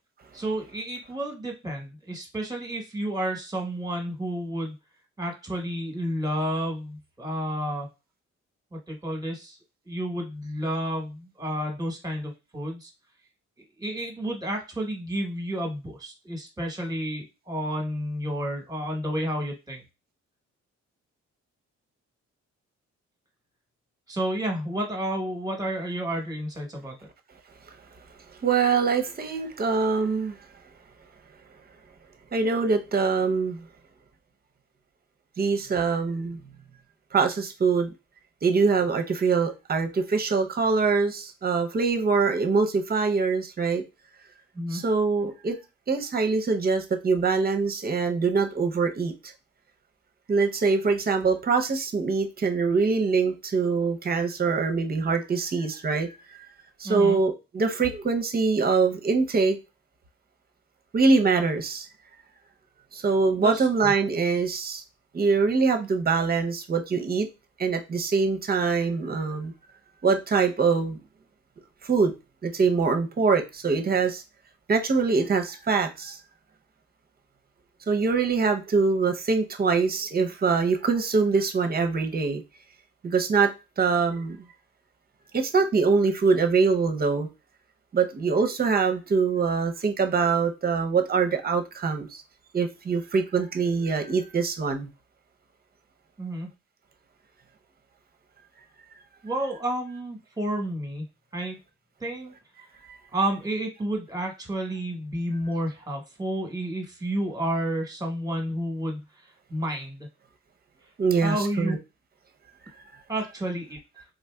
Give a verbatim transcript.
So i- it will depend, especially if you are someone who would actually love uh what they call this. You would love uh those kind of foods. I- it would actually give you a boost, especially on your on the way how you think. So yeah, what are what are your other insights about it? Well, I think um, I know that um, these um, processed food, they do have artificial artificial colors, uh, flavor, emulsifiers, right? Mm-hmm. So it is highly suggest that you balance and do not overeat. Let's say, for example, processed meat can really link to cancer or maybe heart disease, right? Mm-hmm. So the frequency of intake really matters. So That's bottom true. line is you really have to balance what you eat and at the same time um, what type of food. Let's say more on pork. So it has naturally it has fats. So you really have to uh, think twice if uh, you consume this one every day because not um, it's not the only food available though. But you also have to uh, think about uh, what are the outcomes if you frequently uh, eat this one. Mm-hmm. Well, um, for me, I think um it, it would actually be more helpful i- if you are someone who would mind Yes, how correct. you actually eat.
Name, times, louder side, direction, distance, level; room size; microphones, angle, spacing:
voice 1, 0.3-4.7 5.2-7.9 8.7-9.6 9.8-12.9 13.8-19.8 24.1-26.9 44.5-44.8 56.8-57.2 63.4-63.9 96.2-96.5 99.2-101.0 101.3-101.6 102.0-102.3 103.1-110.1 111.2-111.7 113.1-113.8, right 1 dB, 10° right, 1.1 m, -31 dB
voice 2, 28.4-30.4 32.3-33.6 35.4-36.4 37.1-37.9 38.4-43.8 44.7-45.6 45.9-49.1 50.3-56.4 56.8-59.6 60.9-61.9 62.9-64.8 65.1-67.3 67.6-69.5 70.0-71.0 71.8-72.1 72.4-74.2 74.7-76.2 77.9-82.4 83.0-83.5 83.8-84.4 85.3-87.3 87.9-92.2 92.5-94.9 102.9-103.0 111.0-111.8 112.9-113.0, right 4 dB, 30° right, 0.6 m, -24 dB
3.8 x 2.6 x 2.2 m
cardioid pair, 80°, 29 cm